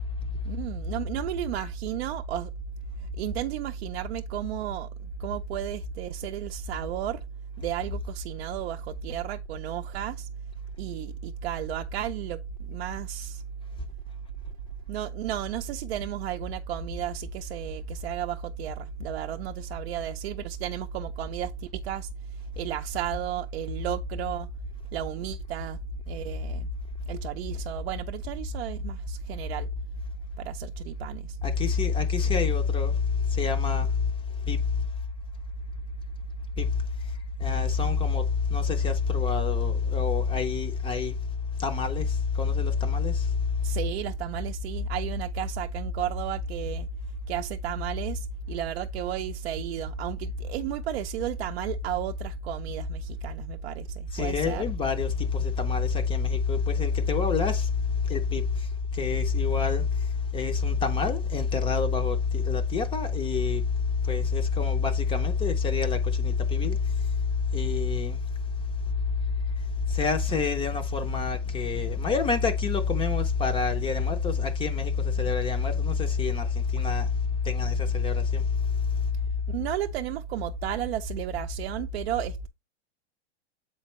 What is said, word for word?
Mm, no, no me lo imagino, o intento imaginarme cómo, cómo puede este, ser el sabor de algo cocinado bajo tierra con hojas y, y caldo. Acá lo más... No, no, no sé si tenemos alguna comida así que se, que se haga bajo tierra. La verdad no te sabría decir, pero sí tenemos como comidas típicas, el asado, el locro, la humita, eh, el chorizo. Bueno, pero el chorizo es más general para hacer choripanes. Aquí sí, aquí sí hay otro, se llama pip. Pip. Uh, son como, no sé si has probado, o hay, hay tamales. ¿Conoces los tamales? Sí, los tamales sí. Hay una casa acá en Córdoba que, que hace tamales y la verdad que voy seguido. Aunque es muy parecido el tamal a otras comidas mexicanas, me parece. Sí, hay, hay varios tipos de tamales aquí en México. Pues el que te voy a hablar es el pip, que es igual, es un tamal enterrado bajo la tierra y pues es como básicamente sería la cochinita pibil. Y se hace de una forma que mayormente aquí lo comemos para el Día de Muertos. Aquí en México se celebra el Día de Muertos. No sé si en Argentina tengan esa celebración. No lo tenemos como tal a la celebración, pero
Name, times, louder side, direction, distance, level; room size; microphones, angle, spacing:
voice 1, 0.4-2.5 3.0-7.2 7.6-10.3 10.8-13.4 14.9-24.5 24.9-25.8 26.1-26.7 27.1-29.7 30.4-31.4 43.6-46.9 47.3-54.6 79.5-82.5, right 10 dB, 65° right, 0.5 m, -33 dB
voice 2, 31.4-32.9 33.3-33.9 34.5-34.6 36.6-36.7 37.4-38.2 38.5-41.1 41.6-42.1 42.3-43.3 54.1-57.7 58.1-58.4 58.9-59.9 60.3-63.6 64.1-66.8 67.5-68.2 69.9-77.1 77.5-78.4, left 5 dB, 15° left, 0.5 m, -26 dB
7.3 x 4.4 x 3.0 m
hypercardioid pair, 130°, 34 cm